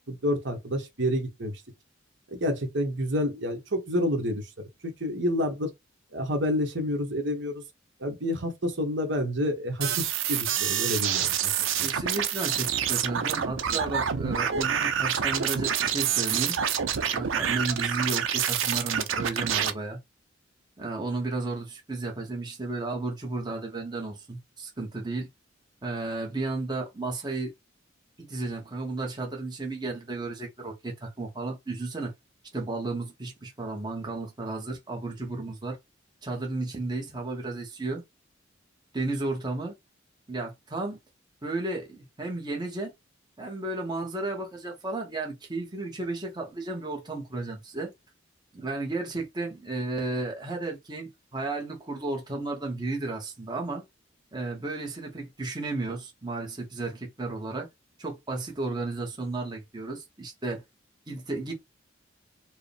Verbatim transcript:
Bu dört arkadaş bir yere gitmemiştik. E, gerçekten güzel, yani çok güzel olur diye düşünüyorum. Çünkü yıllardır e, haberleşemiyoruz, edemiyoruz. Ya bir hafta sonunda bence e, hak ettik diye düşünüyorum. Öyle diyeyim yani kanka. Kesinlikle hak ettik be kankam. Hatta bak e, o gün taşlandıracak bir şey söyleyeyim. Annem bizi yoktu takımlarımla koyacağım arabaya. E, onu biraz orada sürpriz yapacağım. İşte böyle abur cubur da hadi benden olsun. Sıkıntı değil. E, bir anda masayı bir dizeceğim kanka. Bunlar çadırın içine bir geldi de görecekler okey takımı falan. Düşünsene. İşte balığımız pişmiş falan. Mangallıklar hazır. Abur cuburumuz var. Çadırın içindeyiz. Hava biraz esiyor. Deniz ortamı. Ya tam böyle hem yeneceksin hem böyle manzaraya bakacak falan. Yani keyfini üçe beşe katlayacağım bir ortam kuracağım size. Yani gerçekten eee, her erkeğin hayalini kurduğu ortamlardan biridir aslında ama eee, böylesini pek düşünemiyoruz maalesef biz erkekler olarak. Çok basit organizasyonlarla gidiyoruz. İşte git, git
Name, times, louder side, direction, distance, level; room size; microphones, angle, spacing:
voice 1, 0.1-1.5 2.3-4.4 4.8-5.7 6.1-7.6 8.0-11.5 11.8-11.9, left 1 dB, 65° right, 1.1 m, -29 dB
sound 1, 9.8-19.7, right 8 dB, 85° right, 0.6 m, -27 dB
voice 2, 11.8-16.6 17.1-20.0 20.8-25.3 25.8-27.5 28.2-32.1 32.5-35.8 36.2-38.0 38.9-39.7 40.3-41.0 41.4-42.9 43.4-47.9 48.5-53.8 54.3-57.7 58.0-60.6 61.1-61.5, right 2 dB, 20° right, 0.9 m, -33 dB
4.7 x 2.1 x 3.3 m
head